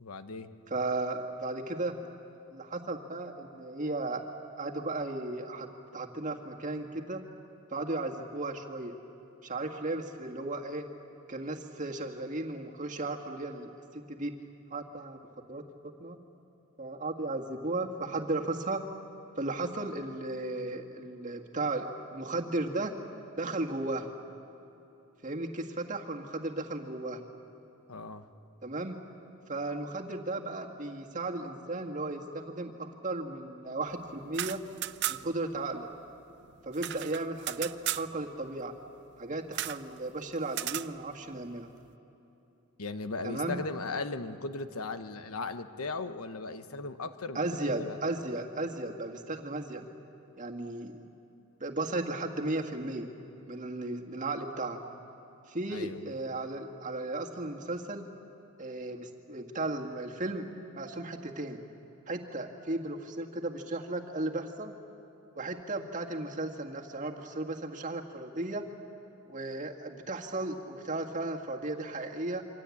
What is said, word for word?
وبعدين. فبعد كده اللي حصل بقى ان هي قعدوا بقى ي- حط- حاطينها في مكان كده، وقعدوا يعذبوها شوية. مش عارف ليه، بس اللي هو ايه، كان ناس شغالين وما كانوش يعرفوا اللي هي الست دي حاطة مخدرات في بطنها، فقعدوا يعذبوها فحد رفسها. فاللي حصل ال ال- بتاع المخدر ده دخل جواها، فاهمني؟ الكيس فتح والمخدر دخل جواها. اه. تمام. فالمخدر ده بقى بيساعد الإنسان اللي هو يستخدم أكتر من واحد في المية من قدرة عقله، فبيبدأ يعمل حاجات خارقة للطبيعة، حاجات إحنا البشر العاديين ما نعرفش نعملها. يعني بقى تمام. بيستخدم اقل من قدرة العقل العقل بتاعه، ولا بقى يستخدم اكتر من قدرة أزيد العقل؟ أزيد أزيد بقى بيستخدم أزيد، يعني وصلت لحد مية في المية من من العقل بتاعها. في ايوه. آه على على أصلا المسلسل، آه بس- بتاع الفيلم مقسوم حتتين، حتة في بروفيسور كده بيشرح لك إيه اللي بيحصل، وحتة بتاعت المسلسل نفسه. يعني هو البروفيسور مثلا بيشرح لك فرضية وبتحصل، وبتعرض فعلا الفرضية دي حقيقية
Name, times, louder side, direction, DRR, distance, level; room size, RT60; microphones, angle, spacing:
voice 1, 0.0-0.5 27.9-28.3 42.8-48.0 55.7-56.0, left 3 dB, 80° left, 9 dB, 1.2 m, -37 dB
voice 2, 0.7-1.9 2.5-4.2 4.6-5.7 5.9-7.2 7.7-8.9 9.4-10.9 11.3-14.3 14.7-15.2 15.5-15.6 16.0-16.2 16.8-18.8 19.4-21.9 22.1-22.9 23.4-24.1 25.2-27.2 28.6-29.0 29.5-34.6 35.1-35.9 36.6-38.7 39.2-41.7 43.2-43.6 47.3-49.9 50.4-51.1 51.6-53.1 53.5-54.8 55.5-58.1 58.6-61.6 62.1-64.8 65.4-68.6 69.3-72.4, right 2 dB, 35° right, 2 dB, 1.9 m, -35 dB
sound 1, 34.2-35.5 35.7-35.8 36.1-38.1 39.5-39.8 40.5-40.9, right 13 dB, 55° right, 0.5 m, -35 dB
28.0 x 24.5 x 8.5 m, 2.8 s
head